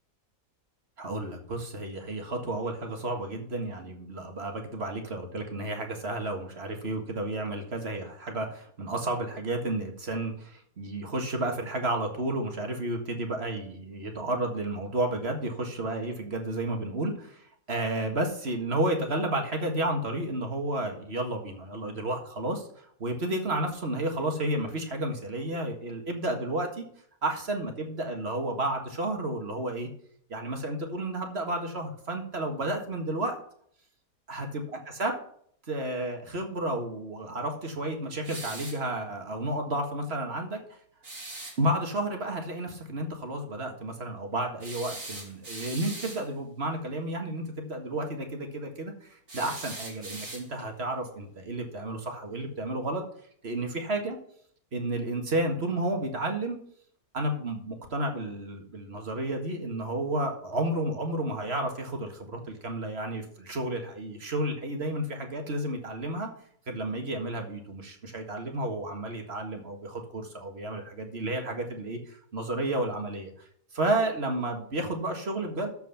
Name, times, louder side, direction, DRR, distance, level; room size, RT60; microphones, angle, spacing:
voice 1, 1.0-26.8 27.2-29.9 30.3-33.4 34.3-34.6 35.0-35.1 35.7-40.6 41.6-53.0 53.4-54.2 54.7-56.6 57.1-66.3 66.7-73.3 73.7-75.7, right 1 dB, 45° right, 3 dB, 1.9 m, -31 dB
sound 1, 38.2-38.9 41.0-41.6 44.6-46.3 49.3-50.7, right 2 dB, 65° right, 2.7 m, -41 dB
13.0 x 4.7 x 5.8 m, 0.62 s
omnidirectional pair, 1.5 m